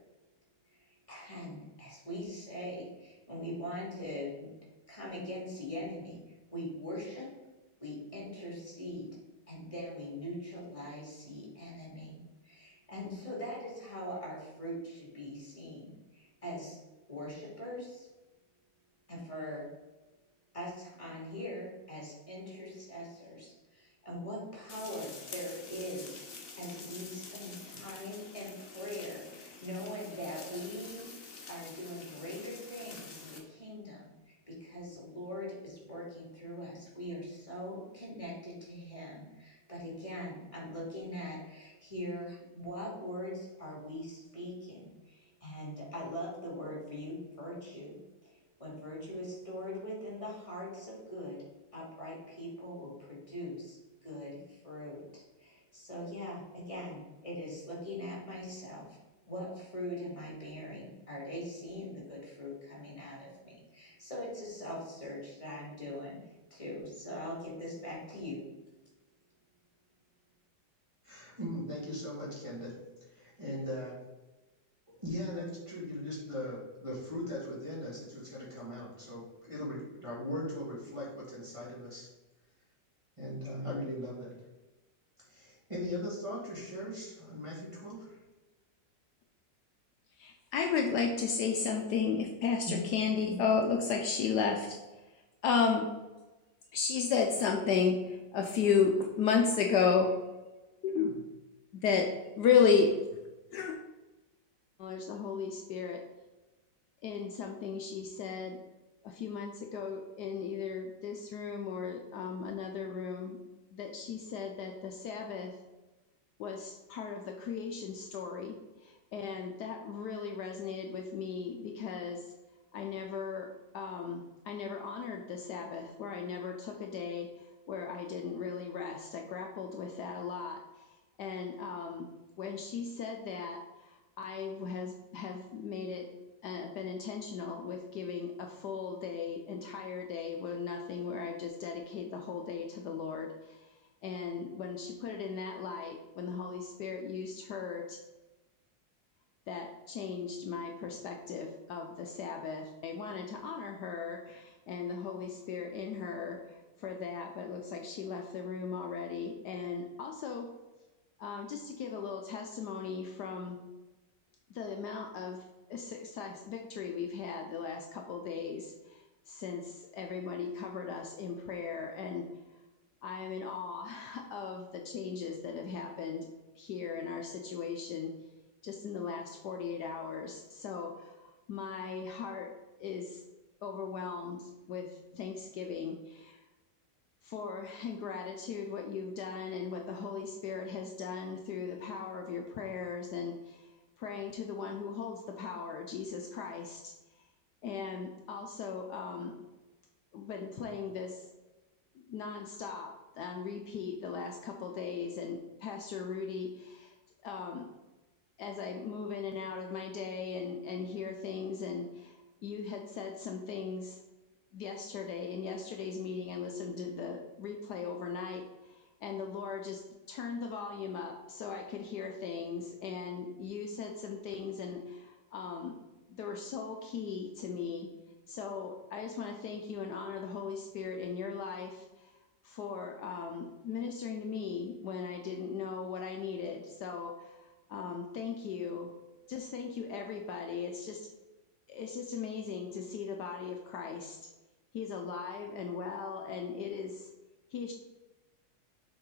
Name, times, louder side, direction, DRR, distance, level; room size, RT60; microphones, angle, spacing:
voice 1, 0.7-4.5 4.9-7.3 7.8-9.1 9.5-12.2 12.4-16.8 17.1-18.1 19.1-19.7 20.5-31.1 31.5-48.0 48.2-51.4 51.7-59.0 59.3-68.4, left 1 dB, 15° left, -5 dB, 2.4 m, -42 dB
sound 1, 24.7-33.4, left 4 dB, 45° left, 0.9 m, -48 dB
voice 2, 71.0-72.7 73.1-73.9 74.9-82.1 83.2-84.3 85.2-88.2 92.7-92.8, left 1 dB, 15° right, -8 dB, 2.0 m, -39 dB
voice 3, 90.2-95.9 96.7-100.2 100.8-101.3 101.7-103.0 103.5-103.8 104.8-106.0 107.0-108.6 109.0-113.4 113.7-115.6 116.4-122.3 122.7-132.1 132.4-136.1 136.4-143.7 144.0-148.0 149.5-160.5 161.2-163.6 164.5-165.4 165.7-172.3 173.0-176.3 176.6-178.1 178.6-182.5 182.8-183.2 183.6-184.4 184.7-186.4 187.2-193.7 194.0-196.9 197.6-199.3 200.1-201.2 202.0-206.9 207.2-207.7 208.4-212.2 212.4-214.0 214.5-219.8 220.1-225.7 226.1-227.9 228.3-232.1 232.4-238.9 239.3-241.1 241.7-244.2 244.7-247.1 247.5-247.7, left 6 dB, 75° left, 3 dB, 1.1 m, -36 dB
6.9 x 4.7 x 3.8 m, 1.1 s
omnidirectional pair, 2.0 m